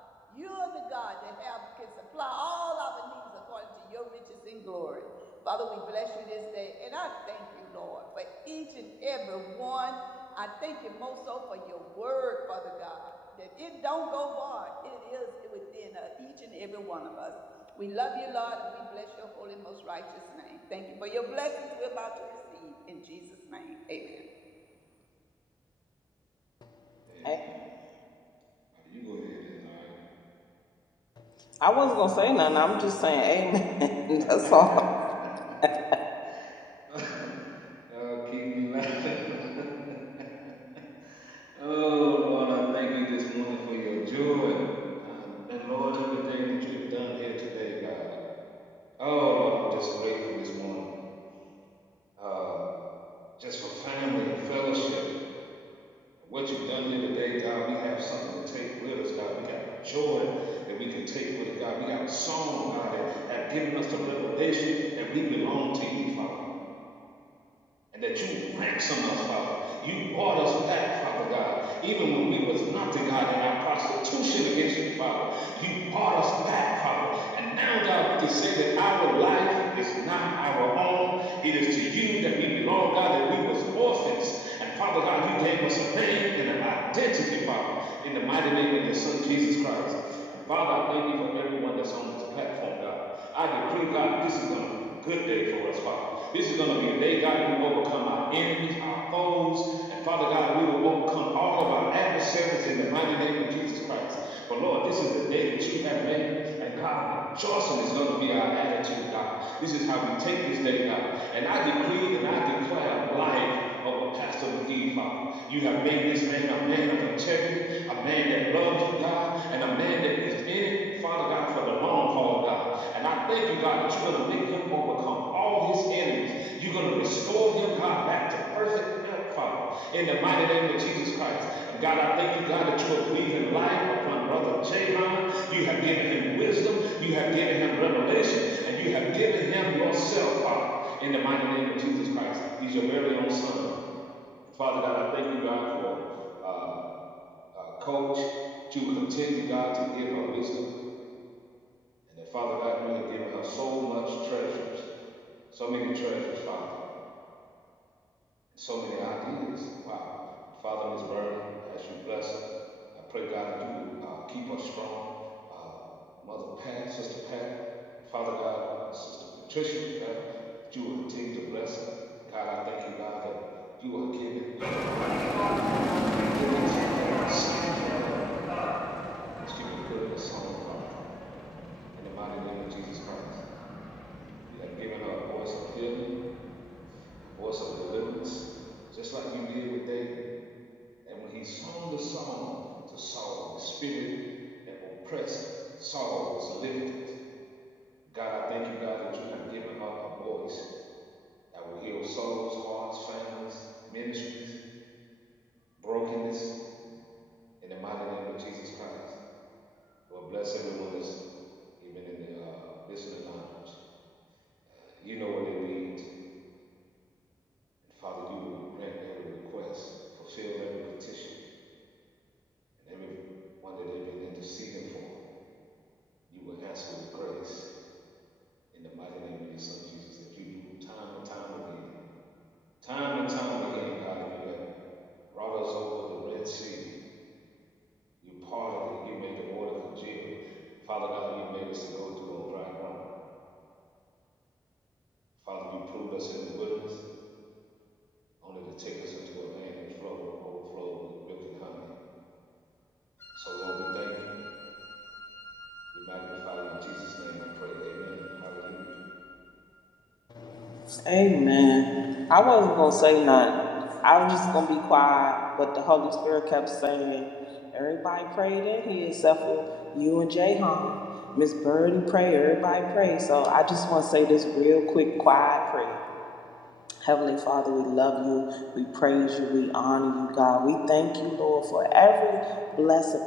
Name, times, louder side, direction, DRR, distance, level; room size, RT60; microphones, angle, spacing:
voice 1, 0.3-5.1 5.4-10.0 10.3-17.3 17.8-24.2, right 1 dB, 20° right, 4 dB, 0.8 m, -38 dB
voice 2, 27.1-27.6 28.9-29.9 34.2-34.5 35.5-35.6 36.4-36.6 36.9-44.6 45.0-48.2 49.0-50.9 52.2-52.6 53.4-55.1 56.2-66.6 67.9-143.7 144.5-146.0 146.4-146.8 147.5-148.3 148.7-150.7 152.1-154.9 155.5-156.7 158.6-160.1 160.6-162.4 162.9-165.1 165.5-165.8 166.2-167.5 168.1-169.2 169.5-170.4 170.7-171.9 172.3-173.4 173.8-175.2 176.3-178.3 179.4-180.9 182.0-183.4 184.5-186.1 187.4-188.5 188.9-190.2 191.1-192.5 192.9-194.1 194.7-195.4 195.8-196.8 198.1-200.7 201.5-203.6 203.9-204.5 205.8-206.5 207.6-209.3 210.1-211.1 211.8-213.8 214.7-216.1 218.0-221.3 222.9-223.2 223.6-225.2 226.3-227.7 228.7-231.9 232.8-234.6 235.3-236.9 238.2-240.3 240.9-243.1 245.5-247.0 248.4-251.9 253.4-254.3 255.9-258.9, right 1 dB, 80° right, -3 dB, 1.5 m, -30 dB
voice 3, 31.6-34.8 35.6-35.7 260.4-263.6 264.0-267.2 267.7-269.6 269.9-276.0 277.0-283.2, left 4 dB, 60° left, 8 dB, 0.5 m, -23 dB
sound 1, 174.6-188.9, equal, ahead, 1.9 m, -33 dB
Wind instrument woodwind instrument, 253.2-259.2, right 1 dB, 30° left, 1.0 m, -43 dB
9.8 x 9.3 x 2.9 m, 2.5 s
cardioid pair, 65°, 8 cm